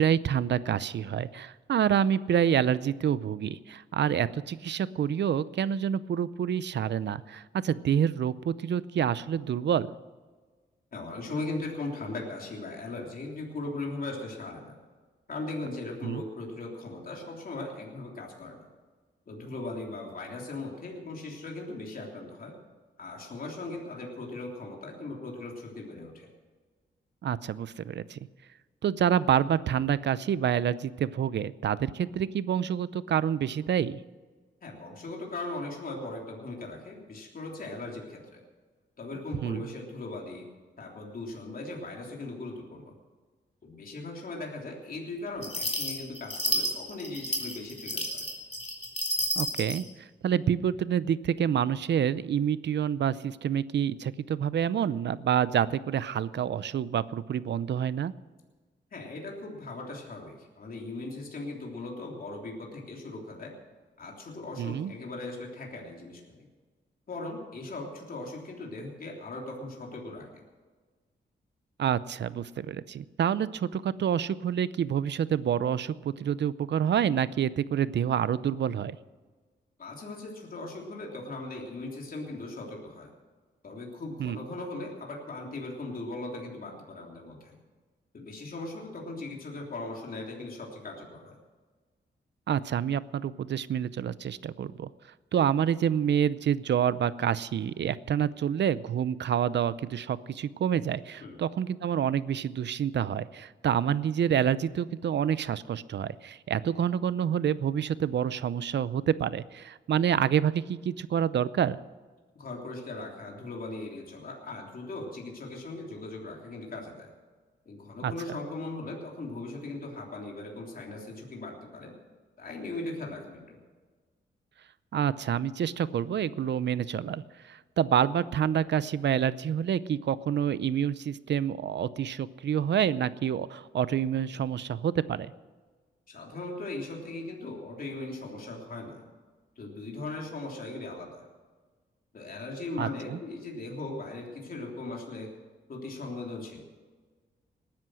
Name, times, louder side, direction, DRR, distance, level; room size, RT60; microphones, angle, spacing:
voice 1, 0.0-9.9 16.0-16.2 27.2-28.2 28.8-34.0 39.4-39.6 49.4-58.1 64.6-64.9 71.8-79.0 84.2-84.4 92.5-94.9 95.3-111.8 118.0-118.1 124.9-135.3 142.8-143.2, right 9 dB, 70° right, 17 dB, 0.6 m, -28 dB
voice 2, 10.9-14.8 15.3-18.7 19.3-22.5 23.0-26.3 34.6-38.4 39.0-40.5 40.8-42.9 43.6-48.3 58.9-63.5 64.0-66.5 67.1-70.3 79.8-83.1 83.6-87.6 88.1-91.4 101.2-101.4 112.3-117.1 117.6-121.9 122.4-123.6 136.1-139.0 139.6-141.3 142.1-145.3 145.7-146.6, left 2 dB, 50° left, -1 dB, 3.3 m, -39 dB
sound 1, 45.4-49.8, equal, 35° left, 3.5 m, -31 dB
19.0 x 10.5 x 6.3 m, 1.4 s
cardioid pair, 90°, 19 cm